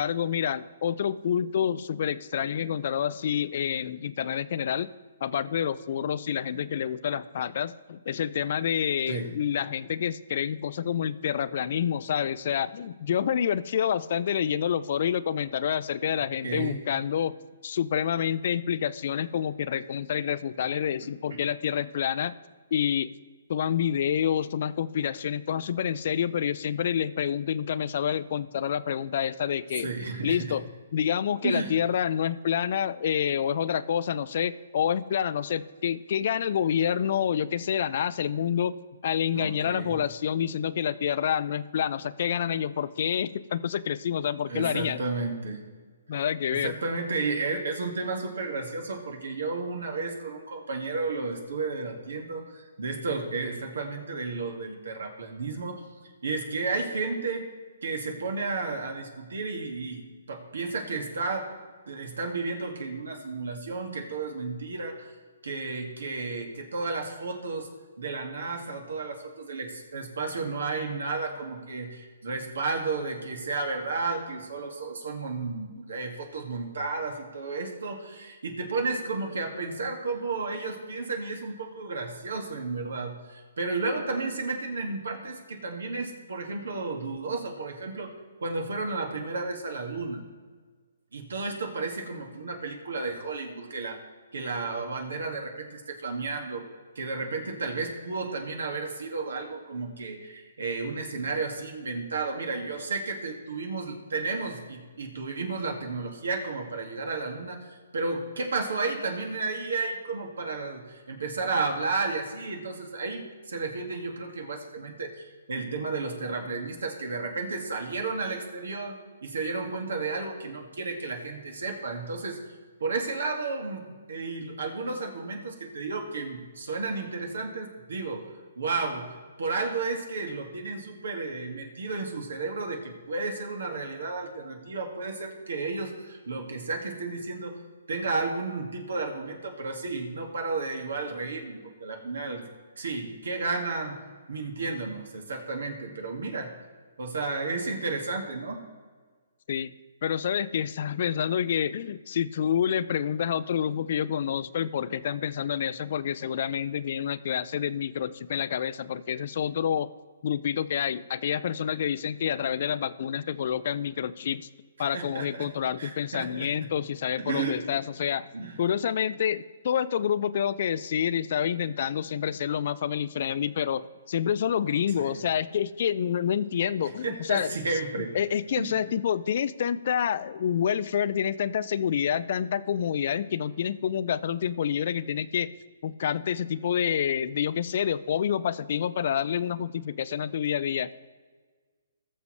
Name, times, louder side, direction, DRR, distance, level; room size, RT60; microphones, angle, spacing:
voice 1, 0.0-4.9 5.2-17.3 17.6-22.3 22.7-23.1 23.5-29.9 30.2-30.6 30.9-38.7 39.0-45.0 46.1-46.7 149.5-149.7 150.0-159.9 160.2-164.5 164.8-168.3 168.6-177.6 178.1-185.5 185.8-190.9, left 9 dB, 50° left, 16 dB, 0.4 m, -28 dB
voice 2, 16.4-16.8 21.3-21.4 29.8-30.5 31.4-31.8 39.3-40.0 44.5-45.6 46.5-55.8 56.2-57.5 57.8-61.5 61.9-65.1 65.4-67.7 68.0-88.1 88.4-90.2 91.1-94.0 94.3-96.7 97.0-122.4 122.8-128.2 128.6-137.6 137.9-142.4 142.8-144.0 144.3-146.5 147.0-148.6 164.9-165.5 165.8-166.7 167.2-167.6 168.3-168.6 175.0-175.2 177.0-178.1 178.6-178.7, right 3 dB, 80° right, 3 dB, 2.0 m, -32 dB
19.5 x 6.9 x 3.2 m, 1.5 s
hypercardioid pair, 150°, 0 cm